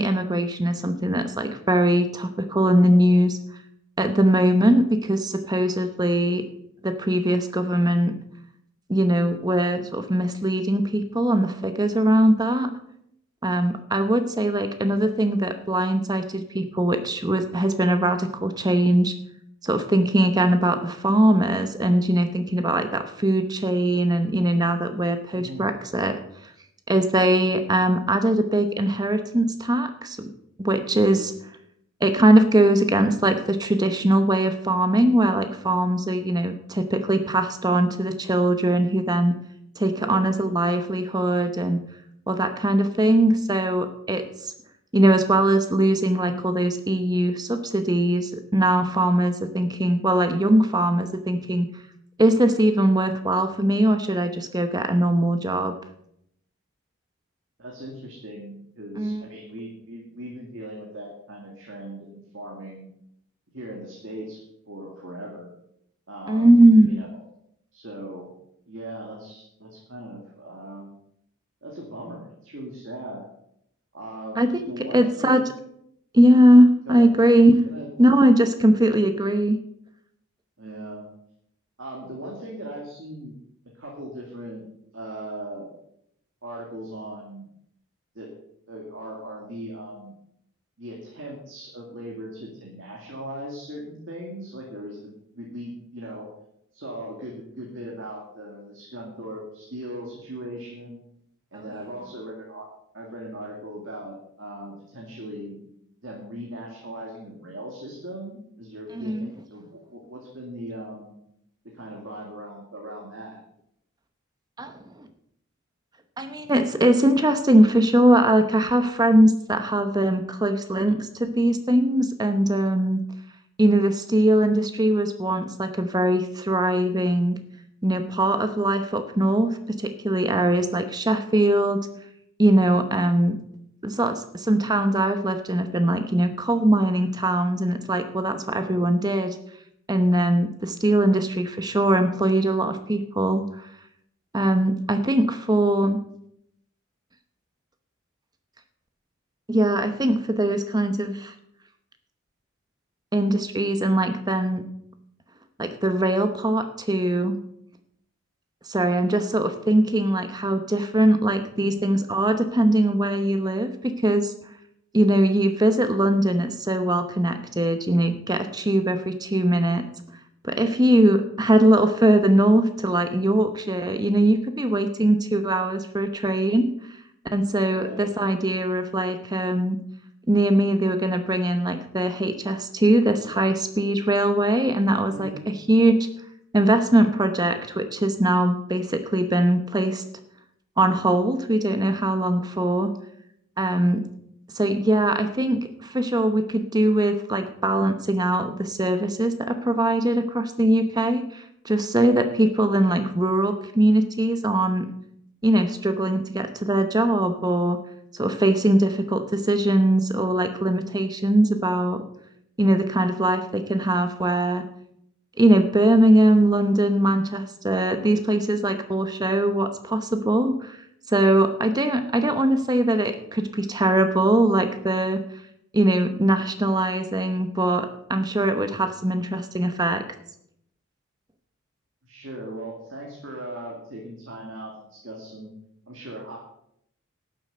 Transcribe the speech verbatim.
immigration is something that's like very topical in the news at the moment because supposedly the previous government, you know, were sort of misleading people on the figures around that. Um, I would say like another thing that blindsided people, which was has been a radical change, sort of thinking again about the farmers and, you know, thinking about like that food chain and, you know, now that we're post-Brexit, is they um, added a big inheritance tax, which is it kind of goes against like the traditional way of farming where like farms are, you know, typically passed on to the children who then take it on as a livelihood and all that kind of thing. So it's, you know, as well as losing like all those E U subsidies, now farmers are thinking, well, like young farmers are thinking, is this even worthwhile for me or should I just go get a normal job? Because I Mm, mean, we we we've been dealing with that kind of trend in farming here in the States for forever. Um, you mm, know, so yeah, that's that's kind of uh that's a bummer. It's really sad. I Um, the think one it's sad. thing, Yeah, go I ahead, agree. go ahead. No, I just completely agree. Yeah. Um, the one thing that I've seen a couple different uh articles on that uh, are are the um the attempts of labor to to nationalize certain things. Like there was the we, we you know saw a good good bit about the the Scunthorpe Steel situation, and Oh then I've yeah. also read an ar- I've read an article about uh, potentially them renationalizing the rail system. Is there been Mm. uh, wh- wh- what's been the um the kind of vibe around around that? Um, I mean, it's it's interesting for sure. Like I have friends that have um close links to these things, and um, you know, the steel industry was once like a very thriving, you know, part of life up north, particularly areas like Sheffield. You know, um, there's lots some towns I've lived in have been like, you know, coal mining towns, and it's like, well, that's what everyone did. And um, the steel industry for sure employed a lot of people. Um, I think for Yeah, I think for those kinds of industries and like then like the rail part too. Sorry, I'm just sort of thinking like how different like these things are depending on where you live because you know, you visit London, it's so well connected, you know, you get a tube every two minutes. But if you head a little further north to like Yorkshire, you know, you could be waiting two hours for a train. And so Yeah. this idea of like um near me they were going to bring in like the H S two, this high speed railway, and that was like a Hmm. huge investment project which has now basically been placed on hold. We don't know how long for. Um so yeah, I think for sure we could do with like balancing out the services that are provided across the U K just so that people in like rural communities aren't you know, struggling to get to their job or sort of facing difficult decisions or like limitations about, you know, the kind of life they can have where, you know, Birmingham, London, Manchester, these places like all show what's possible. So I don't I don't want to say that it could be terrible, like the, you know, nationalizing, but I'm sure it would have some interesting effects. Sure. Well, thanks for uh taking time out to discuss some, I'm sure, hot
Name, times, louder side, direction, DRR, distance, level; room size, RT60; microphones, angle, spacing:
voice 1, 0.0-3.4 4.0-6.4 6.8-8.1 8.9-12.7 13.4-19.1 19.6-26.2 26.9-30.3 30.6-31.3 32.0-39.4 39.8-41.8 42.3-44.5 44.9-51.7 52.2-55.8 59.0-59.2 66.3-67.0 74.4-74.5 74.9-75.4 76.1-77.6 78.0-79.6 108.9-109.3 114.6-114.7 116.2-123.0 123.6-127.4 127.8-131.8 132.4-133.4 133.8-139.4 139.9-143.7 144.3-146.0 149.5-151.3 153.1-154.7 155.6-157.4 158.7-164.3 164.9-169.8 170.4-176.7 177.3-179.8 180.3-186.0 186.5-190.0 190.8-192.9 193.6-194.0 194.5-204.9 205.4-207.8 208.1-212.0 212.6-214.7 215.4-220.8 221.1-225.2 225.7-230.0, right 1 dB, 20° right, 9 dB, 0.9 m, -21 dB
voice 2, 25.3-25.7 39.9-40.3 57.6-62.9 63.5-64.4 64.7-65.5 66.1-67.2 67.7-68.3 68.7-70.9 71.6-73.2 73.9-75.5 76.9-77.1 77.6-77.9 80.6-81.1 81.8-83.3 83.7-84.6 84.9-85.7 86.4-87.5 88.1-88.3 88.7-90.2 90.8-96.3 96.7-101.0 101.5-102.7 102.9-105.6 106.0-111.2 111.7-113.4 138.6-138.8 161.5-161.8 177.7-178.0 185.1-185.5 232.0-235.5 235.9-236.4, right 1 dB, 60° right, -1 dB, 2.3 m, -38 dB
12.0 x 7.5 x 6.7 m, 0.74 s
head